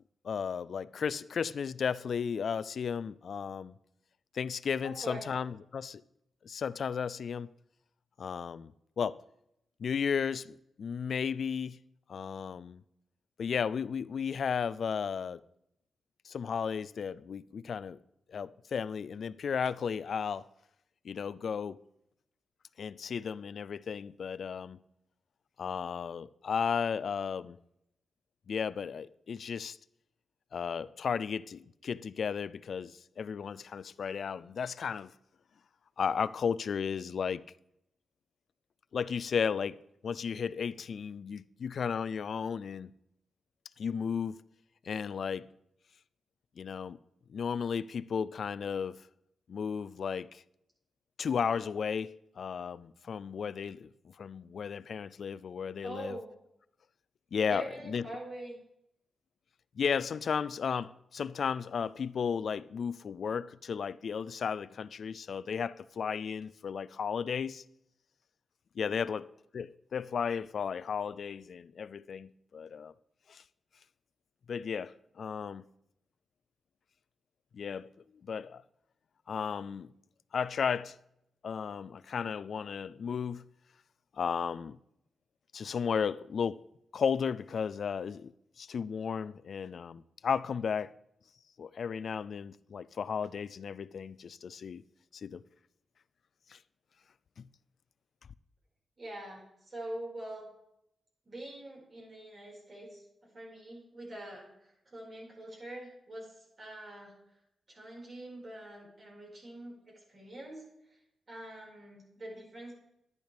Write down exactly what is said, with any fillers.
Uh, like Chris Christmas definitely uh see him. Um, Thanksgiving sometimes I see, sometimes I see him. Um, well, New Year's maybe. Um, but yeah, we we we have uh some holidays that we we kind of help family, and then periodically I'll you know go and see them and everything. But um, uh, I um, yeah, but I- it's just uh, it's hard to get to get together because everyone's kind of spread out. That's kind of our, our culture is like like you said, like once you hit eighteen, you you kind of on your own and you move and like you know normally people kind of move like two hours away um, from where they from where their parents live or where they live. Yeah, this, yeah. Sometimes um, sometimes uh, people like move for work to like the other side of the country, so they have to fly in for like holidays. Yeah, they had like they, they fly in for like holidays and everything, but uh, but yeah, um, yeah, but um, I tried. Um, I kind of want to move um, to somewhere a little colder because uh, it's, it's too warm, and um, I'll come back for every now and then, like for holidays and everything, just to see see them.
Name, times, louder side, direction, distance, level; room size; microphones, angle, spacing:
voice 1, 0.2-3.7 4.3-6.0 6.4-7.5 8.2-9.2 9.8-11.8 12.1-12.8 13.4-15.4 16.2-18.0 18.3-20.5 21.0-21.8 22.8-24.8 25.6-27.6 28.5-29.8 30.5-35.1 36.0-37.4 38.9-39.8 40.0-42.9 43.8-44.4 44.8-45.5 46.6-47.0 47.3-49.0 49.5-50.4 51.2-56.2 57.3-58.1 59.8-67.6 68.8-69.3 69.5-72.9 73.3-73.4 74.5-75.6 77.5-77.9 78.2-78.6 79.3-79.9 80.3-80.9 81.4-83.4 84.1-84.8 85.5-86.6 86.9-88.3 88.6-90.9 91.6-94.8 95.1-95.4 96.5-96.6 97.4-97.5, left 6 dB, 60° left, 0.3 m, -34 dB
voice 2, 4.8-5.2 55.8-56.3 57.5-58.6 68.9-69.2 99.0-100.5 101.2-103.0 103.3-107.1 107.7-111.0 111.3-112.7, right 1 dB, 45° right, 4.9 m, -44 dB
10.5 x 10.5 x 3.4 m
cardioid pair, 90°, 0 cm